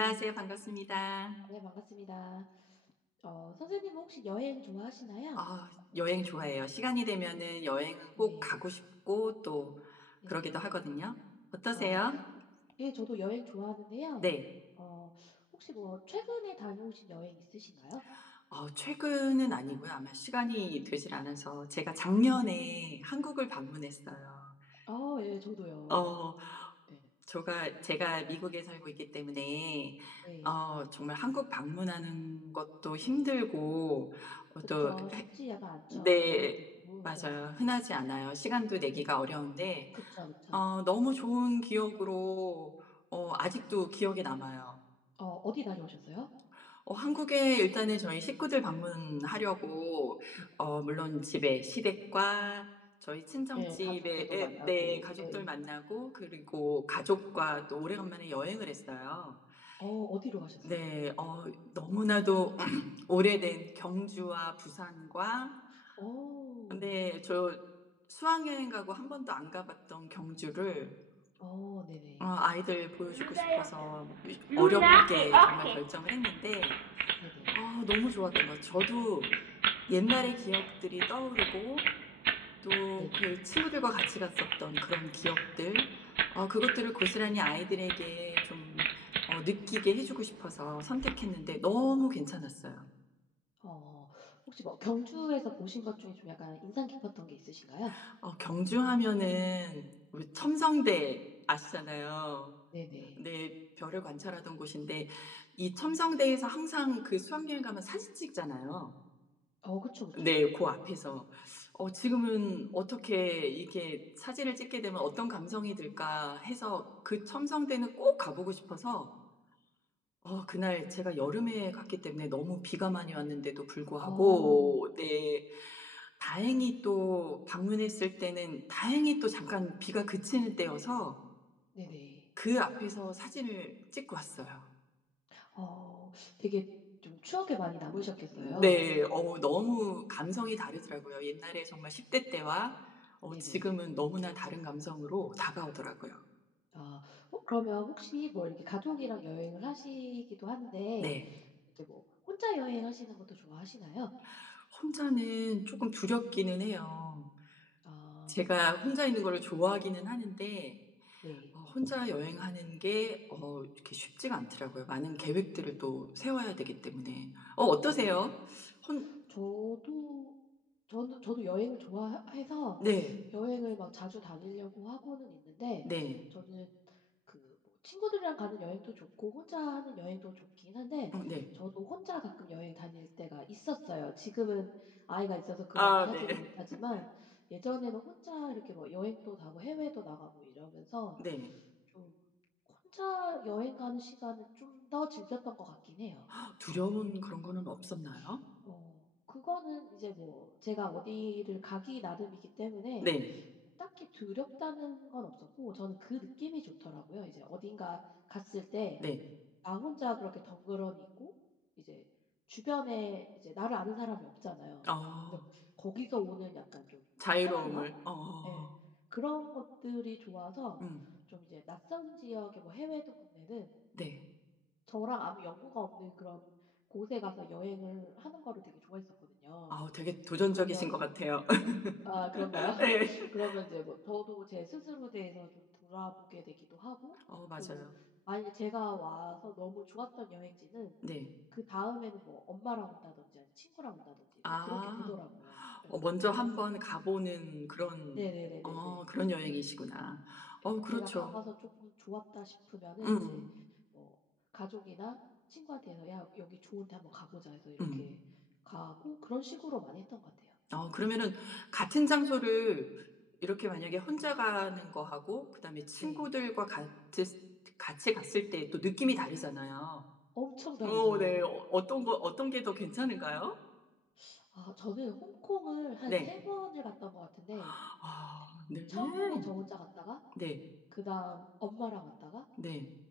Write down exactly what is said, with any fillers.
안녕하세요. 반갑습니다. 네 반갑습니다. 어 선생님은 혹시 여행 좋아하시나요? 아 여행 좋아해요. 시간이 되면은 여행은 꼭 네. 가고 싶고 또 네. 그러기도 하거든요. 어 어떠세요? 예 저도 여행 좋아하는데요. 네. 어 혹시 뭐 최근에 다녀오신 여행 있으신가요? 어 최근은 아니고요. 아마 시간이 되질 않아서 제가 작년에 한국을 방문했어요. 아 예 저도요. 어 네. 저가 제가 미국에 살고 있기 때문에 네. 어 정말 한국 방문하는 것도 힘들고 어 또 그쵸. 해 쉽지가 않죠. 네. 여행도 무거워서. 맞아요. 흔하지 않아요. 시간도 내기가 어려운데 그쵸, 그쵸. 어 너무 좋은 기억으로 어 아직도 기억에 남아요. 어 어디 다녀오셨어요? 어 한국에 일단은 저희 식구들 방문하려고 네. 어 물론 집에 시댁과 저희 예 친정집에 가족들도 에 네 만나고. 가족들 예. 만나고 그리고 가족과 또 오래간만에 여행을 했어요. 어 어디로 가셨어요? 네. 어 너무나도 오래된 경주와 부산과 어. 네 저 수학여행 가고 한 번도 안 가 봤던 경주를 어 어 네네. 아이들 보여주고 싶어서 뭐 이 어렵게 정말 결정을 했는데 네네. 아 너무 좋았던 것 같아요. 저도 옛날의 기억들이 떠오르고 또 네. 그 친구들과 같이 갔었던 그런 기억들 어 그것들을 고스란히 아이들에게 좀 어 느끼게 해 주고 싶어서 선택했는데 너무 괜찮았어요. 어 혹시 뭐 경주에서 보신 것 중에 좀 약간 인상 깊었던 게 있으신가요? 어 경주 하면은 우리 첨성대 아시잖아요. 네네. 네. 별을 관찰하던 곳인데 이 첨성대에서 항상 그 수학여행 가면 사진 찍잖아요. 어 그쵸, 네. 그쵸. 고 앞에서. 어 지금은 어떻게 이렇게 사진을 찍게 되면 '어떤 감성이 들까.' 해서 그 첨성대는 꼭 가 보고 싶어서 어 그날 제가 여름에 갔기 때문에 너무 비가 많이 왔는데도 어. 불구하고 네 다행히 또 방문했을 때는 다행히 또 잠깐 비가 그치는 때여서 네네. 그 앞에서 사진을 찍고 왔어요. 어 되게 좀 추억에 많이 남으셨겠어요. 네. 어 너무 감성이 다르더라고요. 옛날에 정말 십 대 때와 어 네네. 지금은 너무나 다른 감성으로 다가오더라고요. 아 어 그러면 혹시 뭐 이렇게 가족이랑 여행을 하시기도 하는데 네. 이렇게 뭐 혼자 여행하시는 것도 좋아하시나요? 혼자는 쪼끔 두렵기는 해요. 아. 제가 혼자 있는 거를 좋아하기는 하는데 네. 어 혼자 여행하는 게 어 이렇게 쉽지가 않더라고요. 많은 계획들을 또 세워야 되기 때문에. 어 어. 어떠세요? 혼 저도 저는 저도 여행을 좋아하 해서 네. 여행을 막 자주 다니려고 하고는 있는데 네. 저는 그 뭐 친구들이랑 가는 여행도 좋고 혼자 하는 여행도 좋긴 한데 어 네. 저도 혼자 가끔 여행 다닐 때가 있었어요. 지금은 아이가 있어서 그렇게 아 네. 하지는 못하지만 예전에는 혼자 이렇게 뭐 여행도 가고 해외도 나가고 이러면서 네. 좀 혼자 여행 가는 시간을 좀 더 즐겼던 것 같긴 해요. 두려운 그런 거는 없었나요? 어 그거는 이제 뭐 제가 어디를 가기 나름이기 때문에 네. 딱히 두렵다는 건 없었고 저는 그 느낌이 좋더라고요. 이제 어딘가 갔을 때 네. 나 혼자 그렇게 덩그러니 있고 이제 주변에 이제 나를 아는 사람이 없잖아요. 그래서 어. 거기서 오는 약간 좀 편안함? 자유로움을. 예. 어. 그런 것들이 좋아서 음. 좀 이제 낯선 지역의 뭐 해외든 국내든 네. 저랑 아무 연고가 없는 그런 곳에 가서 여행을 하는 거를 되게 좋아했었거든요. 아 되게 도전적이신 것 그러면 같아요. 아 그런가요? 예. 그러면 이제 뭐 저도 제 스스로에 대해서 좀 돌아보게 되기도 하고 어 또 맞아요. 만약에 제가 와서 너무 좋았던 여행지는 네. 그다음에는 뭐 엄마랑 온다든지 아니면 친구랑 온다든지 꼭 그렇게 아. 되더라고요. 어 예. 먼저 한번 가 보는 그런 어 네네네네네. 그런 여행이시구나. 예. 어 제가 가 그렇죠. 봐서 쪼끔 좋았다 싶으면은 이제 음. 뭐 가족이나 친구한테 해서 "야 여기 좋은데 한번 가 보자." 해서 음. 이렇게 가고 그런 식으로 많이 했던 것 같아요. 어 그러면은 같은 장소를 이렇게 만약에 혼자 가는 거하고 그다음에 네. 친구들과 같으 같이 갔을 때 또 느낌이 다르잖아요. 엄청 어 네. 다르죠. 어 어떤 거 어떤 게 더 괜찮은가요? 아 저는 홍콩을 한 네. 세 번을 갔던 것 같은데 아 네. 처음에 저 혼자 갔다가 네. 그다음 엄마랑 왔다가 네.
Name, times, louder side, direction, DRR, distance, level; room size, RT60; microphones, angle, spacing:
voice 1, 0.0-1.4 5.4-8.8 9.1-11.1 11.6-12.2 14.2-14.4 18.1-24.9 25.9-26.7 27.3-35.2 35.9-36.5 37.0-40.2 40.5-42.7 43.1-44.8 46.6-52.7 53.1-59.8 60.6-65.5 65.8-66.0 66.7-67.6 68.1-69.6 69.9-70.9 72.2-79.5 79.9-81.8 82.6-92.8 97.9-101.2 101.5-102.5 103.2-103.5 103.8-109.0 110.2-119.1 120.2-131.2 132.4-134.7 138.4-142.7 143.0-146.2 151.0-151.2 154.2-157.6 158.3-160.8 161.0-161.3 161.5-169.1 172.8-173.1 175.8-176.2 181.1-181.4 185.8-186.4 191.2-191.5 196.3-198.4 203.0-203.3 209.0-209.2 214.9-215.4 217.2-218.7 220.8-221.0 223.9-224.2 229.7-231.9 232.5-233.5 237.3-237.9 241.0-241.3 244.4-245.1 245.6-248.2 248.6-251.4 253.0-253.4 257.8-258.0 260.7-263.1 263.4-267.3 267.8-270.0 270.8-273.5 276.1-276.3 277.6-279.4 280.4-280.6 282.6-282.9, left 3 dB, 15° left, 3 dB, 2.2 m, -35 dB
voice 2, 1.5-2.9 3.2-5.4 8.2-8.5 10.2-10.6 11.7-12.0 12.8-14.2 14.8-18.0 24.9-26.0 26.9-27.0 30.2-30.6 34.8-36.5 36.8-37.4 38.9-39.1 39.9-40.6 45.2-46.3 53.5-55.5 59.8-60.9 65.7-67.0 71.4-72.3 77.2-77.6 82.6-82.7 83.0-83.3 93.6-97.9 102.7-103.2 109.6-110.3 124.0-124.8 125.2-125.3 131.7-132.3 135.3-136.6 137.0-138.8 143.3-143.6 146.7-151.4 151.8-154.1 157.8-158.4 161.2-161.5 168.2-168.3 168.9-170.3 170.9-175.8 176.3-177.0 177.3-177.6 177.8-191.6 191.9-192.1 192.7-196.3 198.1-198.3 198.6-203.1 203.8-208.0 208.3-209.0 209.6-211.3 211.8-212.0 212.5-214.9 215.5-217.0 217.4-217.8 218.4-218.7 219.1-223.7 224.9-226.5 226.9-228.6 228.9-229.0 229.4-229.7 230.5-230.9 232.0-237.2 237.6-240.9 241.5-244.1 244.6-245.9 248.2-249.0 250.6-251.5 251.8-253.4 253.9-254.1 254.5-255.2 255.5-258.2 258.7-260.5 266.0-266.3 270.3-271.4 274.2-277.7 278.9-280.2 280.9-282.4, left 5 dB, 35° left, 1 dB, 1.5 m, -42 dB
sound 1, 73.0-73.9 74.2-77.2 77.4-78.5 78.8-79.0 79.2-79.8 80.1-80.7 81.0-82.0 82.2-82.4 82.7-82.9 83.1-83.7 84.0-85.9 86.2-86.3 86.6-87.5 87.9-88.1 88.3-88.5 88.8-89.4 89.7-89.8 90.8-91.1, right 9 dB, 65° right, 1.2 m, -29 dB
27.0 x 21.0 x 5.0 m, 1.1 s
cardioid pair, 110°, 17 cm